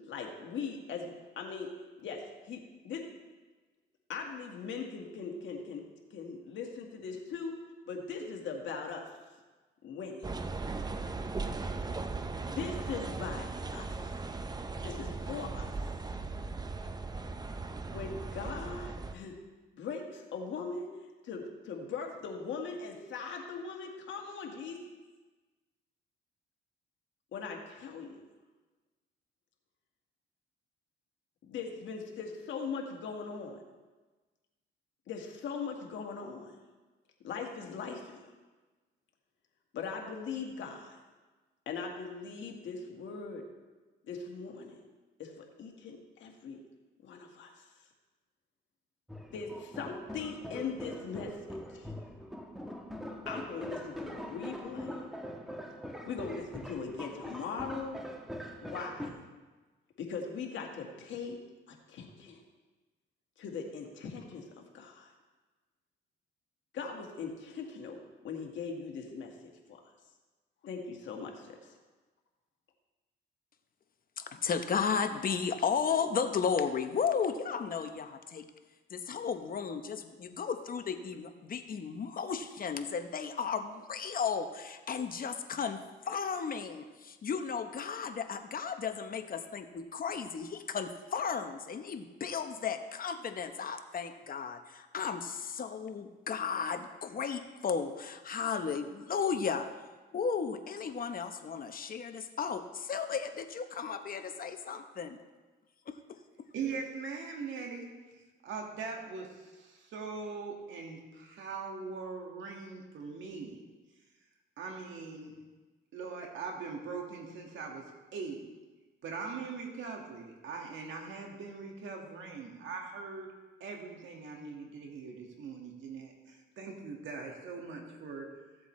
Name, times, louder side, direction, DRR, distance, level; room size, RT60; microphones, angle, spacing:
voice 1, 0.1-3.0 4.1-7.6 7.9-9.1 9.8-10.3 12.5-13.9 14.8-15.7 17.9-19.4 19.7-24.8 27.3-28.2 31.4-33.6 35.1-36.6 37.2-38.3 39.7-41.0 41.6-43.4 44.1-44.8 45.2-46.6 47.0-47.6 49.3-51.9 53.3-55.1 56.0-58.0 58.6-59.1 60.0-61.4 61.7-62.4 63.4-65.1 66.7-68.0 68.2-69.8 70.6-71.8, left 5 dB, 70° left, 1 dB, 1.7 m, -40 dB
Ambeo binaural. walk through Helsinki train station, 10.2-19.1, right 3 dB, 20° right, 0.6 m, -38 dB
sound 1, 49.1-59.1, equal, ahead, 1.3 m, -43 dB
voice 2, 74.2-78.5 78.9-99.7 100.1-105.2 105.9-106.2, left 6 dB, 45° left, 8 dB, 0.9 m, -34 dB
voice 3, 106.5-113.6 114.6-115.4 115.9-118.5 119.0-123.3 123.6-128.3, right 5 dB, 75° right, 1 dB, 1.9 m, -41 dB
15.5 x 7.8 x 3.2 m, 1.3 s
cardioid pair, 90°, 20 cm